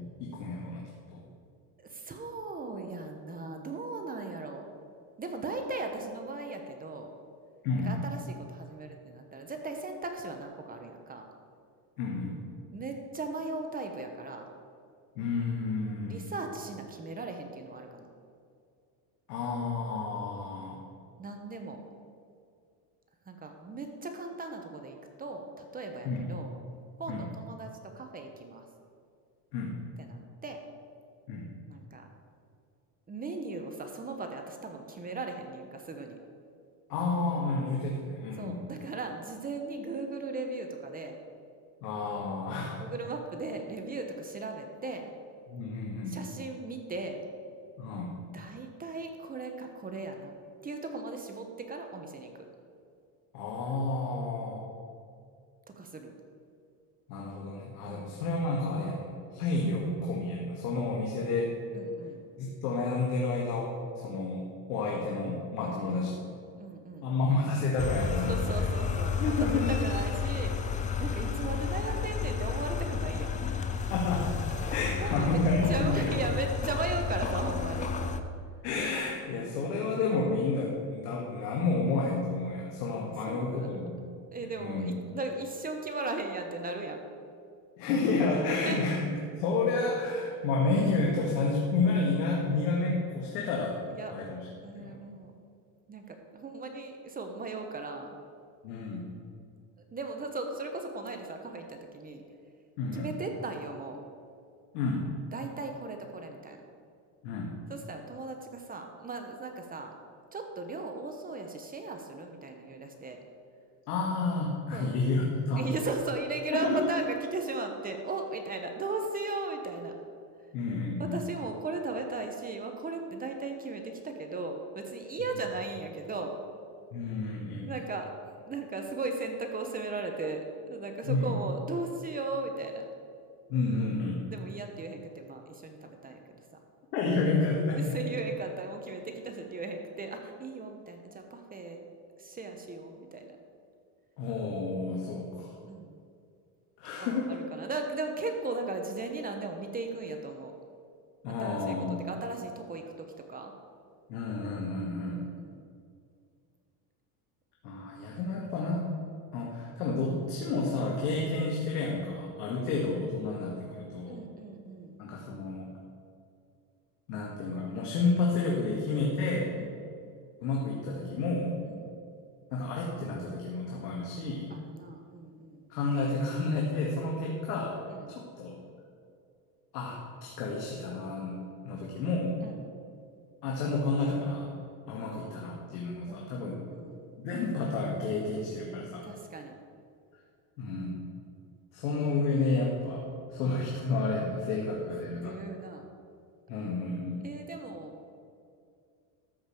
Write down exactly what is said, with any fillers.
いくんやろなきっと。そうやな、どうなんやろ。でも大体私の場合やけど、うん、なんか新しいこと始めるってなったら絶対選択肢は何個かあるやんか、うん、めっちゃ迷うタイプやから、うーん、リサーチしな決められへんっていうのはあるかな。あー、なんでもなんかめっちゃ簡単なところで行くと、例えばやけど、うん、今度友達とカフェ行きます、うん、ってなって、うん、なんかメニューをさ、その場で私多分決められへんねんか、すぐに。ああ、言うてるね。そうだから事前に Google レビューとかで、あ Google マップでレビューとか調べて、うん、写真見て、うん、大体これかこれやなっていうところまで絞ってからお店に行く。ああ、とかする。なるほどね。あ、でもそれはなんかね、配慮込みやな。そのお店でずっと悩んでる間、そのお相手の、まあ、友達と、うんうん、あんま待たせたくない。そうそうそうそう。待たせたくないし、なんかいつまで悩んでんねんって思われたくないよ。めっちゃいやめっちゃ迷うからさ、ほんまに。いや、それはでもみんな多分何も思わへんと思うよ。その迷うことも。え、でも、うん、だ一生決まらへんやんってなるやん。いや、そりゃ、まあメニューとさんじゅっぷんぐらいにがめっこしてたら、いや、あれかもしれない。なんか、ほんまにそう迷うから。うん。でも、そ, それこそこの間さ、カフェ行った時に、うん、決めてったんよ、もう。うん。大体これとこれみたいな。うん。そしたら友達がさ、まあなんかさ、ちょっと量多そうやし、シェアするみたいな言い出して、ああ、イレギュラーパターン。いや、そうそう、イレギュラーパターンが来てしまって、おみたいな、どうしようみたいな。うん、私もこれ食べたいし、まあ、これって大体決めてきたけど、別に嫌じゃないんやけど、うん、なんか、なんかすごい選択を責められて、なんかそこもどうしようみたいな。うんうんうん、でも嫌って言えへんくて、まあ一緒に食べたんやけどさ。言えへんかったらもう決めてきたしって言えへんくて、あ、いいよみたいな、じゃあパフェシェアしようみたいな。おー、そうか。うん、あるかな。だでも結構だから事前に何でも見ていくんやと思う。新しいことってか、新しいとこ行くときとか。うんうんうんうん。ああ、いやでもやっぱな、あ、多分どっちもさ、経験してるやんか。ある程度大人になってくると、うんうんうん、なんかその、なんていうのかな、もう瞬発力で決めて、うまくいったときも、なんかあれってなったときも多分あるし、考えて考えて、その結果、ちょっと、あ、機械したなの時も、うん、あ、ちゃんと考えたから、あ、うまくいったなっていうのがさ、多分、全パターン経験してるからさ。確かに。うん。その上で、やっぱ、その人のあれや性格が出るな。うんうん。えー、でも、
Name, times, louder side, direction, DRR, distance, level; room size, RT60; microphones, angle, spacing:
voice 1, 0.2-0.8 1.1-1.2 7.6-8.0 12.0-12.3 15.2-16.3 19.3-20.8 26.0-26.2 27.1-27.2 29.5-29.8 31.3-31.5 36.9-38.6 41.8-42.8 45.5-46.2 47.8-48.1 53.3-54.6 57.1-61.5 62.4-64.4 64.7-66.1 67.0-68.7 69.2-69.8 73.9-76.1 78.6-84.0 84.6-84.9 87.8-89.0 89.4-93.8 94.1-94.5 94.7-95.0 98.6-99.0 102.8-103.1 104.7-105.1 107.2-107.5 113.9-115.7 116.5-116.9 120.5-121.2 126.9-127.7 131.0-131.3 133.5-134.2 136.9-138.0 144.2-145.5 146.8-147.4 151.2-152.1 154.1-155.2 157.6-158.9 159.3-164.2 165.0-165.7 167.1-169.5 170.4-171.5 172.5-174.5 175.7-177.8 178.1-178.5 179.7-181.3 181.6-182.4 183.4-184.5 184.9-186.6 187.2-189.1 190.6-190.9 191.7-193.0 193.3-195.4 196.5-197.2, left 3 dB, 85° left, -2 dB, 2.0 m, -30 dB
voice 2, 1.8-4.6 5.2-7.1 7.8-11.3 12.7-14.5 16.0-18.1 21.2-21.8 23.3-26.5 27.0-28.6 30.0-30.6 31.7-32.1 33.1-36.2 38.4-41.2 42.8-45.1 46.1-47.2 48.3-50.3 50.6-52.3 55.8-56.1 57.9-58.1 61.7-62.2 65.6-66.2 66.5-67.1 68.2-73.4 74.8-75.4 75.7-77.9 83.3-83.8 84.3-87.0 88.4-88.8 93.9-94.1 94.6-95.3 95.9-98.1 99.9-102.2 102.9-104.0 105.3-106.6 107.7-109.9 110.3-113.2 114.7-114.9 115.6-120.0 121.0-126.4 127.7-130.4 130.7-132.8 134.3-136.4 137.7-141.8 142.2-143.4 145.6-146.0 147.0-150.5 151.4-153.5 154.8-155.6 162.6-162.7 164.1-165.0 169.6-169.8 171.6-171.9 174.5-175.6 177.9-178.1 182.4-182.7 186.1-187.1 189.0-189.6 195.2-195.9 197.2-197.9, right 3 dB, 20° right, 4 dB, 1.0 m, -37 dB
sound 1, 67.8-78.2, left 6 dB, 15° left, 0.5 m, -32 dB
13.5 x 5.3 x 7.6 m, 2.3 s
cardioid pair, 140°, 46 cm